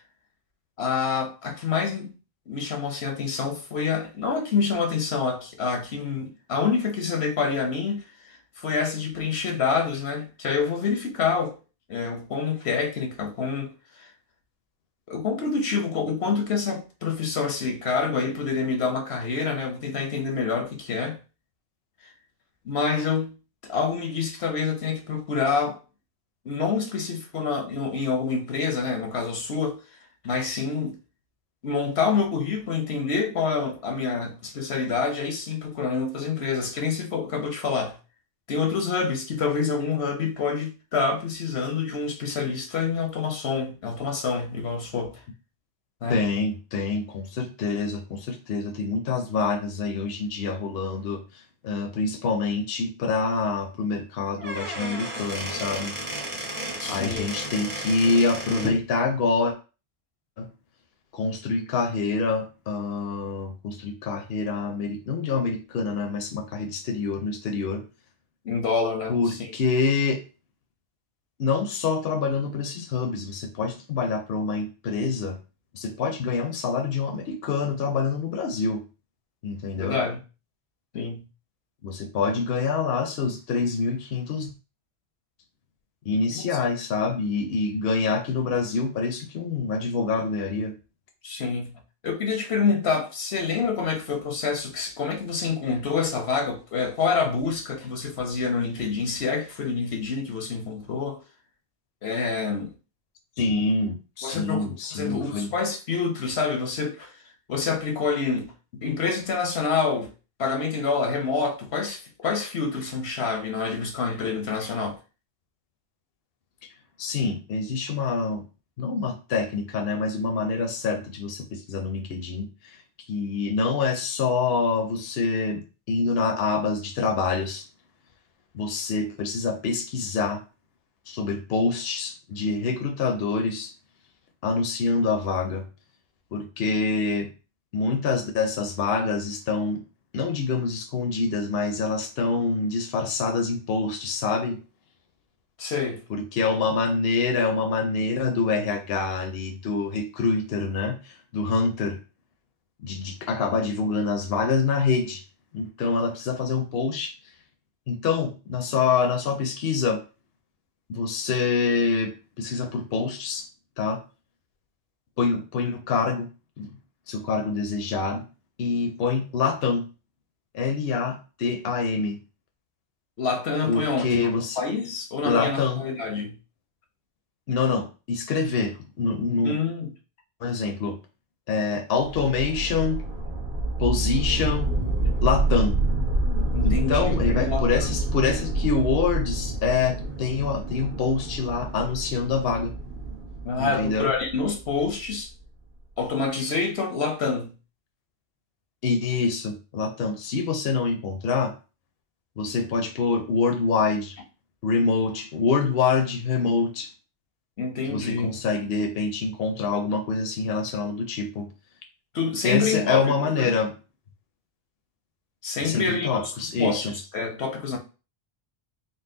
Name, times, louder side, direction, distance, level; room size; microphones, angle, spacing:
voice 1, 0.8-2.1 2.5-11.6 11.9-13.7 14.0-14.1 15.1-21.2 22.6-23.3 23.7-25.8 26.4-29.8 30.2-30.9 31.6-38.0 38.5-45.1 46.0-46.3 56.8-57.3 68.4-69.5 79.8-80.2 80.9-81.2 86.3-86.4 91.2-101.2 102.0-102.7 104.2-107.1 107.5-110.1 110.4-115.0 145.6-146.0 173.2-176.3 179.4-179.9 186.5-187.9 193.4-195.3 196.0-197.5 207.6-208.3 212.1-213.5 215.4-216.2 216.6-217.8, left 5 dB, 90° left, 1.1 m, -27 dB
voice 2, 46.1-56.0 56.9-59.5 60.4-60.5 61.1-67.8 69.1-70.2 71.4-75.4 75.7-78.8 79.4-80.0 81.8-84.5 86.1-90.7 103.4-105.5 117.0-118.5 118.8-122.8 123.1-127.6 128.5-130.4 131.1-133.7 134.4-135.7 136.3-137.3 137.7-139.8 140.1-144.6 146.1-152.0 152.8-155.2 155.5-157.1 157.9-160.0 160.9-163.5 163.8-164.0 165.2-166.3 166.6-166.8 167.1-168.3 168.6-169.8 170.5-172.2 173.7-174.6 175.2-175.8 177.5-179.6 180.4-181.0 181.5-183.0 183.8-184.7 185.2-185.8 186.6-192.7 193.6-194.1 198.8-201.5 202.4-204.2 204.6-206.9 207.9-211.5 212.4-213.7 215.6-217.0, left 4 dB, 70° left, 0.8 m, -26 dB
Squeak / Wood, 54.2-58.8, right 1 dB, 10° right, 0.8 m, -33 dB
sound 1, 182.0-195.1, right 2 dB, 55° right, 1.3 m, -27 dB
4.0 x 2.2 x 3.7 m
omnidirectional pair, 1.1 m